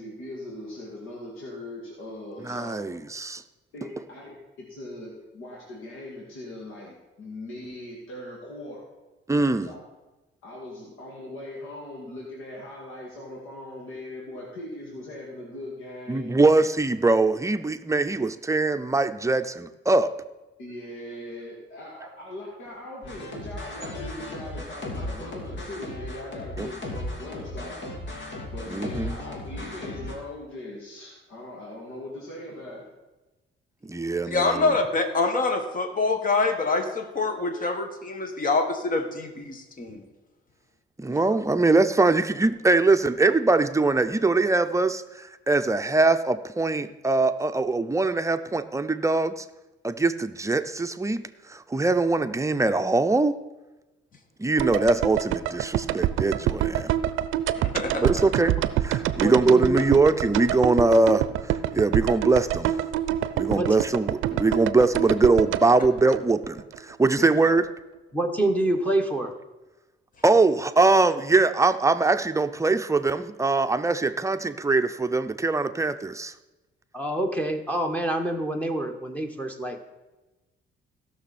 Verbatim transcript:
He visited us at another church. Uh, nice. I get to watch the game until like mid third quarter. Mm. So I was on the way home looking at highlights on the phone. Man, that boy Pickens was having a good game. Was he, bro? He man, he was tearing Mike Jackson up. Yeah, I, I like that. I don't think the job. Yeah, yeah, I'm not a be- I'm not a football guy, but I support whichever team is the opposite of D B's team. Well, I mean that's fine. You can, you hey, listen, everybody's doing that. You know, they have us as a half a point, uh, a, a one and a half point underdogs against the Jets this week, who haven't won a game at all. You know, that's ultimate disrespect, there, Jordan. But it's okay. We gonna go to New York and we gonna, uh, yeah, we gonna bless them. We're gonna bless them. We're gonna bless them with a good old Bible belt whooping. What'd you say, Word? What team do you play for? Oh, um, yeah, I'm, I'm actually don't play for them. Uh, I'm actually a content creator for them, the Carolina Panthers. Oh, okay. Oh man, I remember when they were when they first like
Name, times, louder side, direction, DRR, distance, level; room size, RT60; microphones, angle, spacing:
voice 1, 0.0-2.8 3.7-9.0 9.6-9.8 10.4-16.5 20.6-27.8 28.5-32.9 41.1-41.4, left 1 dB, 85° left, -3 dB, 2.4 m, -40 dB
voice 2, 2.4-3.4 9.3-9.7 16.1-20.1 26.6-26.7 28.7-29.2 33.8-34.7 41.0-49.4 49.8-53.4 54.4-56.9 58.0-58.6 58.8-61.3 61.7-62.8 63.4-67.7 70.2-76.3, right 3 dB, 15° right, 10 dB, 0.6 m, -22 dB
sound 1, 23.0-30.2, left 1 dB, 65° left, 2.4 m, -36 dB
voice 3, 34.3-40.0 57.6-58.1 67.0-67.1, left 3 dB, 45° left, 5 dB, 1.6 m, -25 dB
sound 2, 54.6-66.8 67.0-67.1, right 12 dB, 80° right, 0.5 m, -27 dB
voice 4, 59.2-59.8 63.5-63.8 68.1-69.3 76.9-79.8, right 1 dB, 5° left, 3 dB, 1.2 m, -27 dB
16.5 x 6.3 x 4.3 m, 1.1 s
cardioid pair, 90°, 20 cm